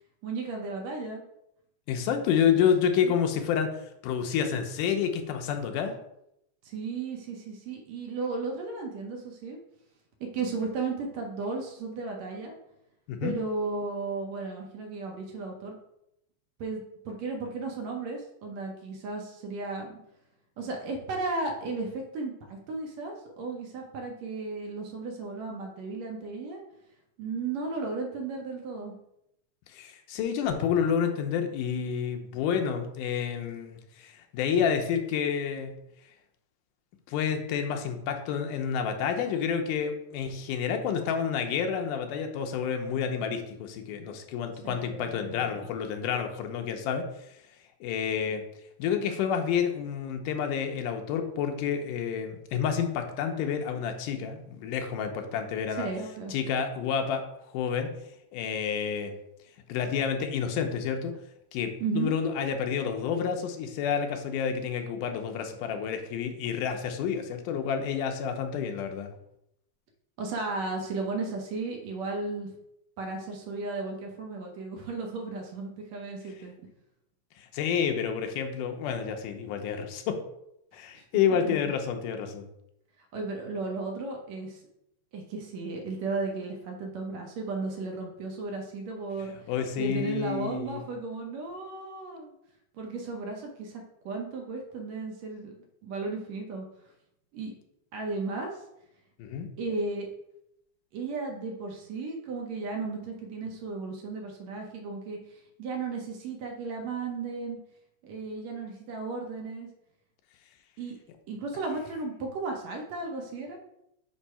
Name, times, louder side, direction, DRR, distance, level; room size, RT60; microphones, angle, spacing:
voice 1, 0.2-1.2 3.0-3.1 6.6-9.6 10.3-12.6 13.2-15.8 16.6-20.0 20.6-26.6 27.2-28.9 44.6-45.7 55.7-56.3 61.8-62.1 70.2-72.5 73.0-76.5 81.0-81.1 81.3-81.7 83.1-84.6 85.1-89.3 89.8-92.3 92.7-95.6 95.8-96.7 97.3-97.5 97.9-98.6 99.6-100.1 100.9-107.6 108.0-109.7 110.8-111.0 111.3-113.6, right 3 dB, 70° right, 1 dB, 1.9 m, -35 dB
voice 2, 1.9-3.7 4.0-6.0 13.1-13.3 29.7-35.8 37.1-47.1 47.8-48.4 48.8-55.9 56.3-57.2 57.5-57.9 58.3-59.2 59.7-61.1 61.5-69.1 77.4-80.2 80.7-82.5 89.5-90.8 99.2-99.5, left 7 dB, 85° left, 5 dB, 2.3 m, -29 dB
6.4 x 2.7 x 5.5 m, 0.80 s
omnidirectional pair, 3.6 m